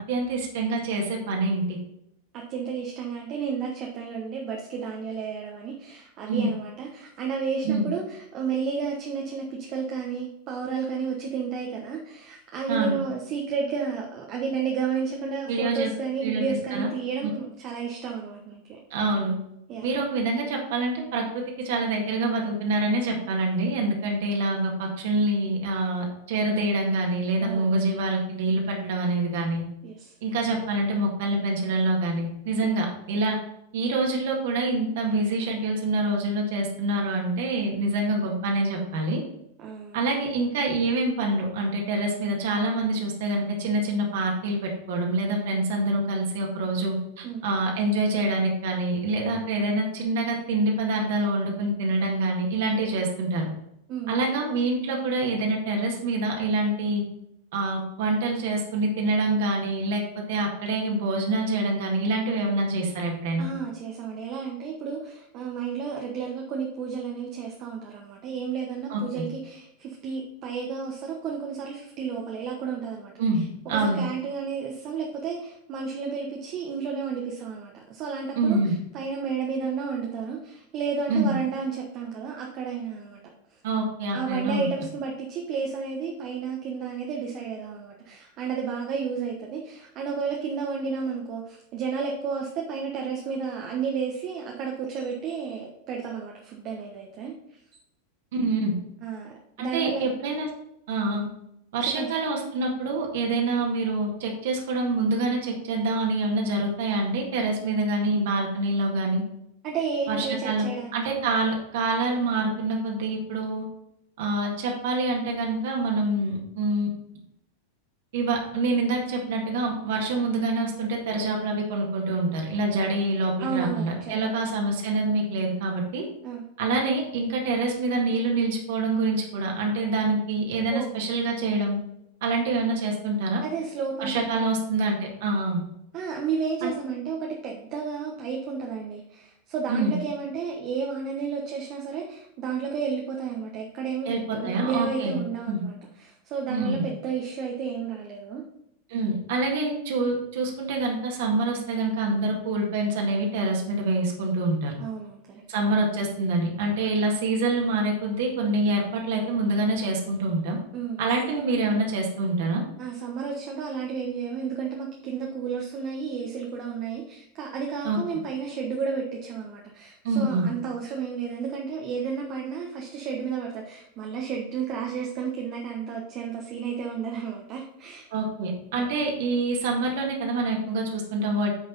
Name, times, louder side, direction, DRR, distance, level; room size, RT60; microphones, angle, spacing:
voice 1, 0.0-1.8 6.3-6.5 7.6-7.9 12.7-13.0 15.5-15.9 16.2-16.4 16.7-16.9 17.2-17.3 18.9-19.3 19.8-29.6 30.2-33.4 33.7-39.2 39.9-53.5 54.1-57.0 57.5-63.5 68.9-69.3 73.2-74.0 78.4-78.7 81.1-81.3 83.6-84.7 98.3-98.7 99.6-100.5 100.9-101.3 101.7-109.2 110.1-113.6 114.2-116.9 118.1-126.1 126.6-131.8 132.2-133.4 134.0-135.6 136.6-136.7 139.7-140.0 144.1-145.2 145.5-145.6 146.5-146.9 148.9-154.8 155.5-160.6 161.0-162.6 167.8-168.0 170.0-170.5 178.1-181.5, right 2 dB, 55° right, 0 dB, 1.9 m, -26 dB
voice 2, 2.3-18.8 19.7-20.0 27.4-28.0 29.8-30.1 32.6-32.8 39.6-40.1 47.2-47.4 53.9-54.3 63.4-73.4 73.7-83.2 84.1-97.6 99.0-100.1 102.0-102.1 109.6-111.2 123.4-124.4 126.2-126.4 130.7-130.9 133.4-134.6 135.9-148.4 154.8-155.4 156.8-157.0 160.7-161.1 162.8-178.1 178.7-179.0, right 6 dB, 35° right, 0 dB, 1.1 m, -32 dB
9.1 x 5.3 x 4.0 m, 0.81 s
figure-of-eight pair, 90°, 0 cm